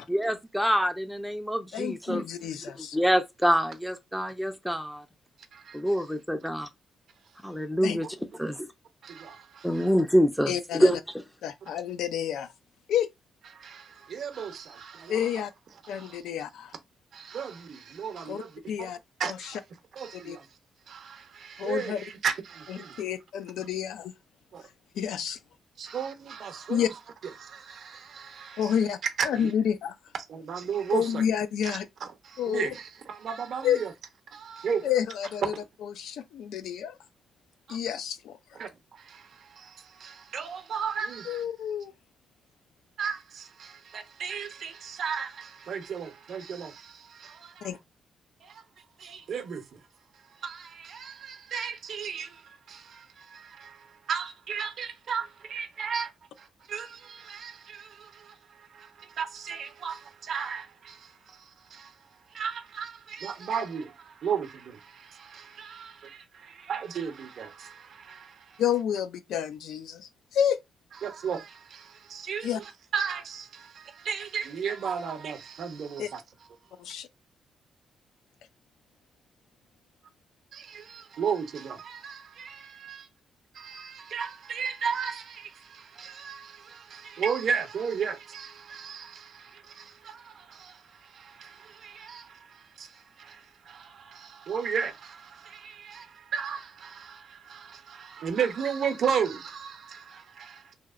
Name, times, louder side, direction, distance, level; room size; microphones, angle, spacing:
voice 1, 0.1-2.2 2.7-5.0 5.7-6.7 7.4-8.1 8.4-8.7 9.6-11.0, equal, ahead, 0.4 m, -26 dB
voice 2, 1.7-3.0 7.8-8.0 10.5-10.9 11.4-12.5 12.9-13.1 15.1-15.5 15.9-16.7 18.3-19.0 19.3-19.5 20.2-20.4 21.6-22.0 22.7-24.1 25.0-25.4 26.7-26.9 28.6-29.0 29.2-30.0 30.9-31.9 32.4-32.7 33.6-33.8 34.8-35.5 35.8-36.9 37.7-38.4 41.3-41.9 47.6-47.8 68.6-70.6 72.4-72.6 76.0-76.1 76.8-77.1, left 9 dB, 85° left, 0.3 m, -29 dB
voice 3, 9.0-9.9 11.6-11.7 13.5-15.4 15.8-16.2 17.1-18.9 19.2-19.6 19.9-20.5 20.9-23.0 24.5-24.7 25.8-27.0 27.4-28.8 29.2-29.5 30.3-31.2 32.0-33.9 34.3-34.9 35.5-35.6 37.7-37.8 38.6-41.4 43.0-47.7 48.4-48.6 49.0-49.8 50.4-56.1 56.4-61.4 61.7-61.9 62.3-68.6 71.0-76.2 80.5-83.1 83.5-100.7, right 6 dB, 60° right, 0.6 m, -35 dB
2.8 x 2.0 x 2.3 m
cardioid pair, 110°, 0 cm